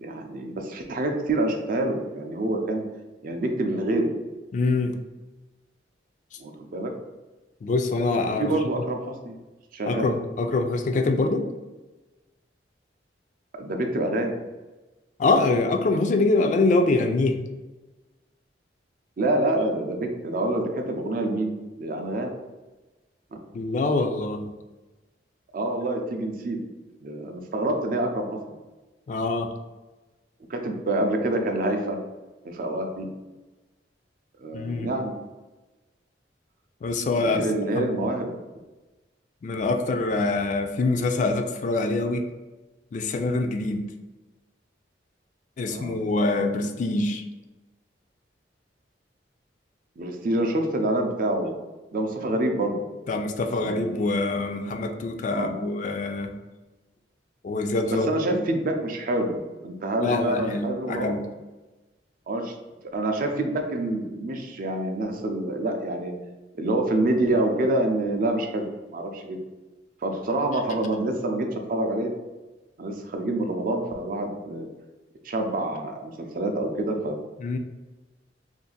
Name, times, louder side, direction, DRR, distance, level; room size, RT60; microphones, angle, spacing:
voice 1, 0.0-2.8 3.2-4.1 6.4-6.9 8.4-9.4 9.7-10.1 13.6-14.3 19.2-22.3 25.5-26.6 27.0-28.3 30.5-32.0 32.4-33.1 34.4-35.1 37.2-38.3 45.7-46.0 50.0-51.5 51.9-52.9 53.6-53.8 55.3-55.5 57.9-61.2 62.3-62.6 62.9-66.1 66.5-68.6 68.9-69.4 70.0-72.1 72.8-74.7 75.2-77.2, right 1 dB, 50° right, 4 dB, 0.4 m, -27 dB
voice 2, 4.5-4.9 7.6-8.5 9.9-11.5 15.2-17.4 23.5-24.5 29.1-29.5 34.5-34.9 36.8-37.5 37.8-37.9 39.4-42.2 42.9-43.9 45.6-47.2 53.1-56.3 57.4-58.4 60.0-61.2 77.4-77.6, left 3 dB, 45° left, 5 dB, 0.3 m, -24 dB
2.6 x 2.4 x 3.8 m, 1.1 s
head